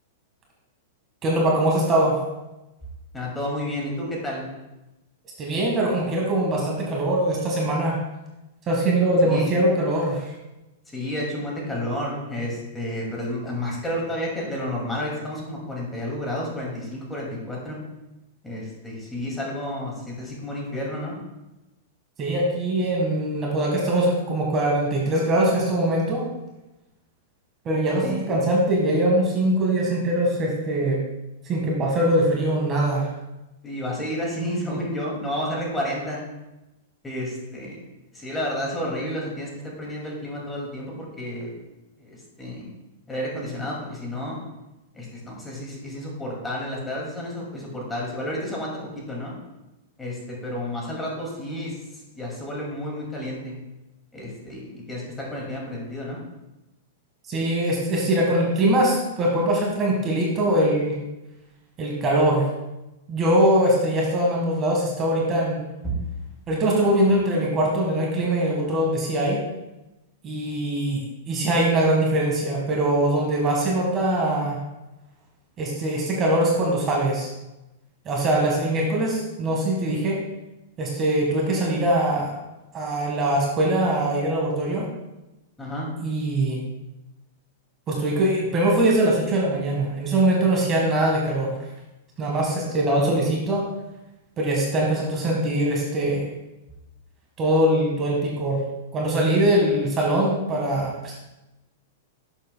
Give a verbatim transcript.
¿Qué onda, pa? ¿Cómo has estado? Ah, todo muy bien. ¿Y tú qué tal? Esté bien, pero como quiero con bastante calor esta semana. Está haciendo Sí, demasiado calor. sí, ha hecho un buen de calor, este, pero es más calor todavía que de lo normal. Ahorita estamos como a cuarenta y algo grados, cuarenta y cinco, cuarenta y cuatro. Este, y sí, es algo, se siente así como un infierno, ¿no? Sí, aquí en Apodaca estamos como cuarenta y tres grados en este momento, pero ya bastante Sí, cansante. Ya llevamos cinco días enteros este, sin que pase algo de frío, nada. y va a seguir así, según yo, no vamos a darle cuarenta. Este, sí, la verdad es horrible, o sea, tienes que estar prendiendo el clima todo el tiempo porque, este, el aire acondicionado, porque si no, este, no sé si es, es insoportable, las tardes son inso- insoportables, igual ahorita se aguanta poquito, ¿no? Este, pero más al rato sí, s- ya se vuelve muy, muy caliente, este, y tienes que estar con el clima prendido, ¿no? Sí, es, es decir, con el clima pues puede pasar tranquilito el, el calor. Yo este, ya he estado en ambos lados, he estado ahorita en- ahorita lo estoy viendo entre mi cuarto donde no hay clima y el otro donde sí hay. Y, y sí hay una gran diferencia, pero donde más se nota este, este calor es cuando sales. O sea, las, el miércoles, no sé si te dije, este, tuve que salir a, a la escuela a ir al laboratorio Ajá. y pues tuve que, primero fui desde las ocho de la mañana. En ese momento no hacía nada de calor, nada más este, daba el solecito, pero ya se está empezando a sentir este, todo el, todo el picor. Cuando salí del salón para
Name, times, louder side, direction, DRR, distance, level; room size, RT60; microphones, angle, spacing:
voice 1, 1.2-2.2 5.4-8.0 8.7-10.3 22.2-26.2 27.6-31.0 31.4-33.1 57.3-61.0 61.8-62.5 63.1-65.6 66.5-69.4 70.2-71.0 71.3-74.6 75.6-77.3 78.0-80.2 80.8-82.3 82.7-84.9 86.0-86.6 87.9-91.5 92.2-93.6 94.4-96.3 97.4-98.6 98.9-101.2, right 1 dB, 25° right, -2 dB, 1.6 m, -22 dB
voice 2, 3.1-4.4 9.3-9.5 10.9-17.8 18.4-21.2 28.0-28.4 33.6-36.2 37.0-37.8 38.1-41.5 42.0-42.7 43.1-44.4 44.9-49.3 50.0-53.5 54.1-56.2 65.8-65.9 85.6-85.9, left 1 dB, 10° left, -3 dB, 2.3 m, -31 dB
10.5 x 7.2 x 2.2 m, 0.99 s
hypercardioid pair, 140°, 0 cm